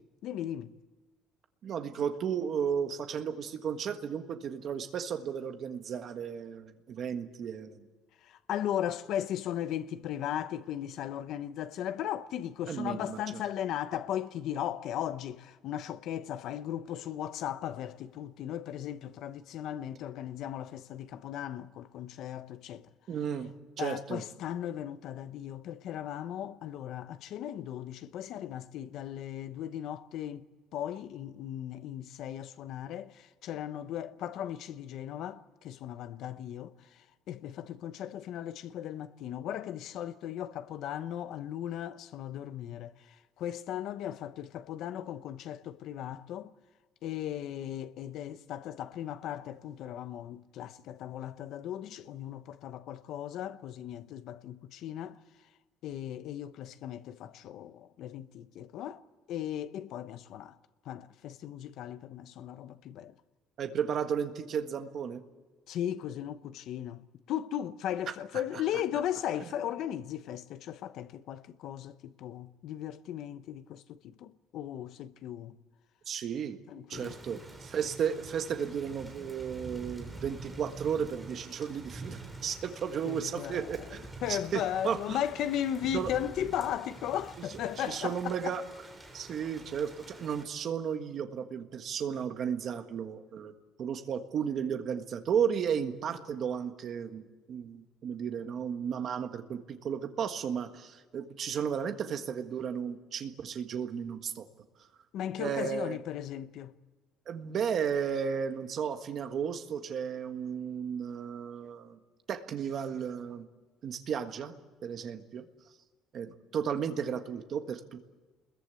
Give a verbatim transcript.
Dimmi, dimmi. No, dico, tu eh, facendo questi concerti dunque ti ritrovi spesso a dover organizzare eventi. E... Allora, s- questi sono eventi privati, quindi sai l'organizzazione, però ti dico, È il sono minimo, abbastanza certo. allenata, poi ti dirò che oggi una sciocchezza, fai il gruppo su WhatsApp, avverti tutti. Noi, per esempio, tradizionalmente organizziamo la festa di Capodanno col concerto, eccetera. Mm, Eh, certo. quest'anno è venuta da Dio perché eravamo allora a cena in dodici, poi siamo rimasti dalle due di notte in poi in, in- in sei a suonare. C'erano due, quattro amici di Genova che suonavano da Dio e abbiamo fatto il concerto fino alle cinque del mattino. Guarda che di solito io a Capodanno all'una sono a dormire. Quest'anno abbiamo fatto il Capodanno con concerto privato e- ed è stata la prima parte, appunto, eravamo in classica tavolata da dodici, ognuno portava qualcosa, così niente sbatti in cucina e, e io classicamente faccio le lenticchie, ecco, eh, e, e poi abbiamo suonato. Guarda, le feste musicali per me sono la roba più bella. Hai preparato lenticchie e zampone? Sì, così non cucino. Tu, tu fai le... fe- fe- lì dove sei? Fa- organizzi feste, cioè fate anche qualche cosa tipo divertimenti di questo tipo? O sei più Sì, tranquillo? certo. Feste, feste che durano eh, ventiquattro ore per dieci giorni di fila, se proprio lo Che vuoi sapere. bello, che Sì, bello, no. ma è che mi inviti, Sono- antipatico. Ci ci sono un mega... Sì, certo. Cioè, non sono io proprio in persona a organizzarlo, eh, conosco alcuni degli organizzatori e in parte do anche, mm, come dire, no, una mano per quel piccolo che posso, ma eh, ci sono veramente feste che durano cinque sei giorni non stop. Ma in che occasioni, per esempio? Beh, non so, a fine agosto c'è un eh, Technival eh, in spiaggia, per esempio, è totalmente gratuito per tutti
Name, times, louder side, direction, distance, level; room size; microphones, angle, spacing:
voice 1, 0.2-0.7 8.2-22.9 23.8-30.5 30.7-46.5 47.0-55.2 55.8-59.0 59.3-60.5 60.8-63.1 65.7-75.6 76.7-77.1 83.0-88.6 105.1-106.7, left 11 dB, 55° left, 0.8 m, -37 dB
voice 2, 1.6-7.8 12.7-13.2 23.1-23.5 23.8-24.2 63.6-65.2 69.4-69.5 76.1-76.6 76.9-85.2 85.9-86.1 87.8-88.6 89.1-93.5 93.8-104.5 105.4-106.0 107.3-112.0 112.3-113.4 113.8-114.5 114.8-115.4 116.1-118.0, right 7 dB, 40° right, 1.5 m, -34 dB
Thunder / Rain, 76.9-90.4, right 2 dB, 5° right, 3.5 m, -47 dB
28.0 x 21.5 x 8.4 m
cardioid pair, 175°, 0 cm